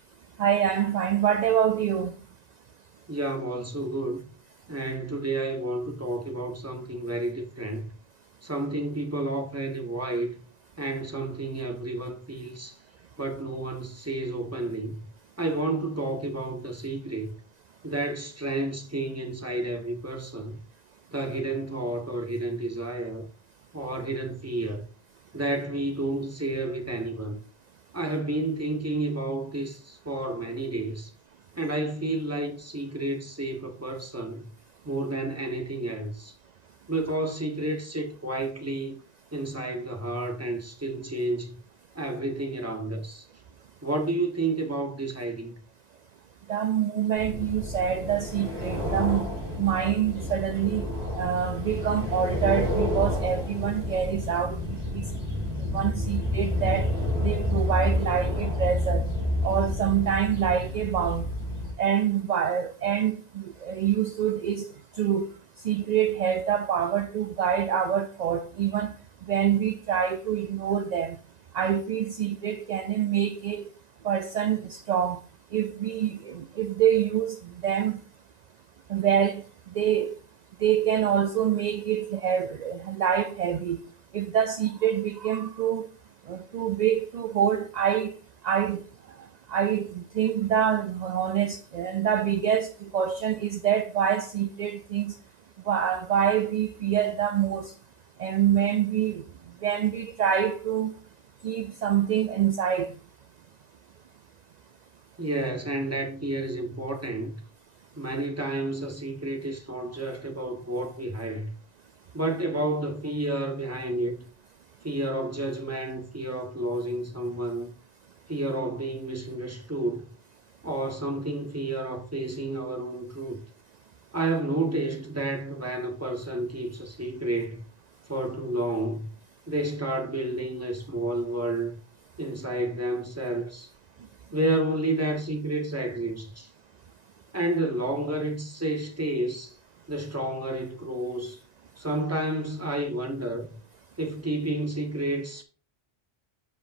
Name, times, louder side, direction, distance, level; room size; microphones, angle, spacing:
voice 1, 0.4-2.1 46.5-49.3 49.6-50.9 51.2-55.1 55.7-56.9 57.2-59.0 59.4-61.3 61.8-64.7 65.0-65.3 65.6-69.0 69.3-71.2 71.5-73.7 74.0-75.2 75.5-78.0 78.9-79.4 79.8-80.1 80.6-83.8 84.1-85.9 86.3-88.1 88.4-88.8 89.5-95.2 95.7-97.7 98.2-99.2 99.6-100.9 101.4-102.9, right 9 dB, 55° right, 0.5 m, -26 dB
voice 2, 3.1-4.3 4.7-7.9 8.4-10.3 10.8-12.7 13.2-15.0 15.4-17.3 17.8-20.6 21.1-23.2 23.7-24.8 25.3-27.4 27.9-31.1 31.6-34.5 34.8-36.3 36.9-39.0 39.3-41.6 41.9-43.2 43.8-45.6 105.2-107.4 108.0-111.5 112.1-114.2 114.8-117.7 118.3-120.0 120.6-123.4 124.1-127.6 128.1-129.1 129.5-131.8 132.2-133.7 134.3-136.5 137.3-139.5 139.9-141.4 141.8-143.6 144.0-145.4, right 2 dB, 15° right, 1.2 m, -30 dB
sound 1, 47.2-61.7, left 1 dB, 35° right, 2.9 m, -29 dB
13.0 x 4.9 x 2.6 m
omnidirectional pair, 1.1 m